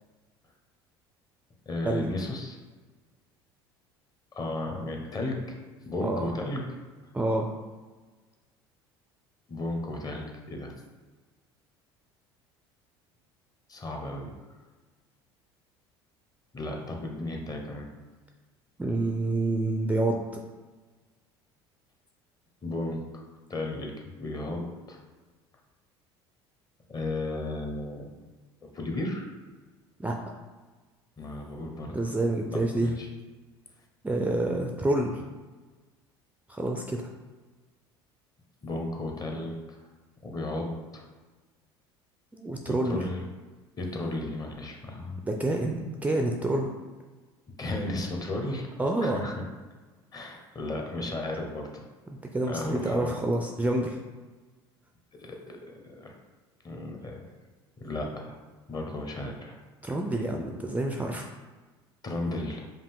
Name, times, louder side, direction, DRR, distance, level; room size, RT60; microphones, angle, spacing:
voice 1, 1.7-2.6 4.3-5.6 5.9-6.6 9.5-10.7 13.7-14.4 16.5-17.9 22.6-23.2 23.5-25.0 26.9-28.1 28.7-29.3 31.2-32.1 32.5-33.1 38.6-39.6 40.2-41.1 42.8-43.2 43.7-45.2 47.6-48.7 49.0-49.3 50.1-51.8 52.4-53.1 55.1-56.2 56.6-57.2 57.8-58.4 58.7-59.6 62.0-62.7, left 2 dB, 30° left, 1 dB, 1.0 m, -34 dB
voice 2, 7.1-7.5 18.8-20.2 30.0-30.2 31.9-32.9 34.0-35.2 36.5-37.1 42.3-43.0 45.2-46.7 48.8-49.3 52.1-54.0 59.8-61.3, right 2 dB, 10° right, 2 dB, 0.4 m, -28 dB
5.1 x 2.5 x 3.6 m, 1.3 s
hypercardioid pair, 70°, 13 cm